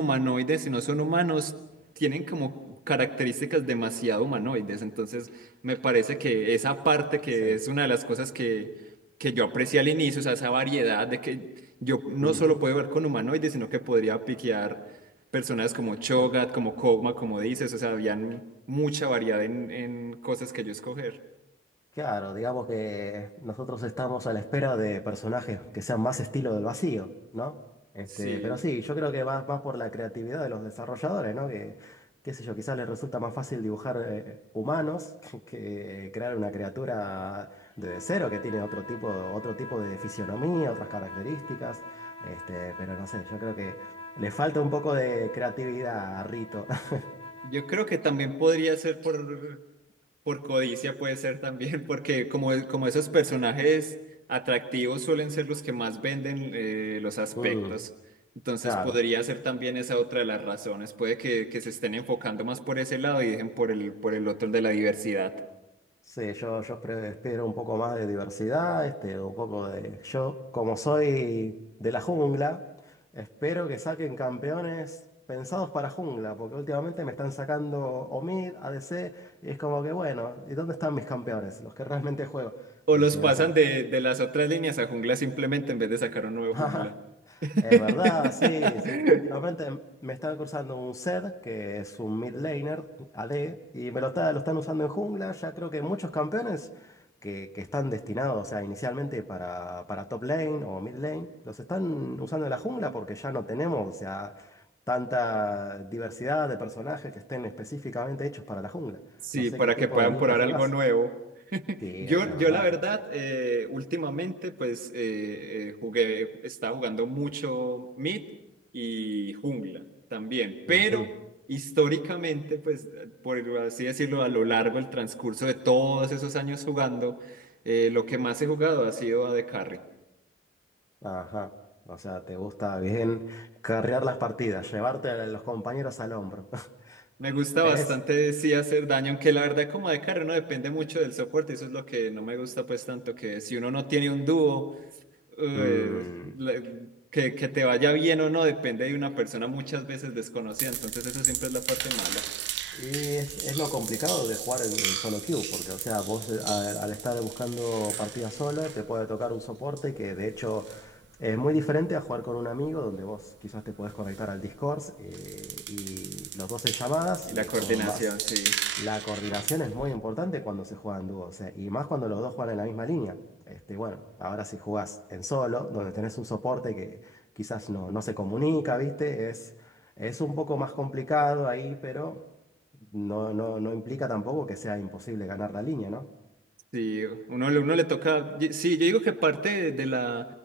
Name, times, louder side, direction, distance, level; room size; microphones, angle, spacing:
voice 1, 0.0-1.5 2.0-2.5 2.9-5.3 5.6-8.7 9.2-11.5 11.8-14.8 15.3-18.4 18.7-21.2 28.2-28.6 47.4-49.6 50.3-53.9 54.3-57.8 58.4-65.3 82.9-86.9 87.4-89.2 109.3-111.1 111.5-118.2 118.7-119.8 120.1-121.1 121.5-127.1 127.6-129.8 137.2-144.6 145.4-146.9 147.1-152.2 167.3-168.5 186.7-190.3, right 3 dB, 55° right, 1.6 m, -27 dB
voice 2, 12.2-12.6 16.2-16.3 22.0-27.6 27.9-43.8 44.2-47.1 57.4-57.7 58.6-59.0 66.1-72.6 73.1-75.0 75.3-82.5 82.9-83.5 86.5-86.9 87.3-96.9 97.2-104.6 104.9-109.0 109.3-110.6 111.8-112.6 120.7-121.1 131.0-131.5 131.9-137.0 137.6-137.9 145.5-146.3 152.7-168.0 168.8-173.2 173.5-182.2 182.9-186.0, left 1 dB, 20° left, 1.1 m, -31 dB
sound 1, 37.8-48.0, left 2 dB, 35° left, 1.7 m, -42 dB
sound 2, 150.5-159.4 159.7-164.7 165.0-169.9, right 12 dB, 75° right, 0.9 m, -35 dB
28.0 x 20.0 x 6.6 m
head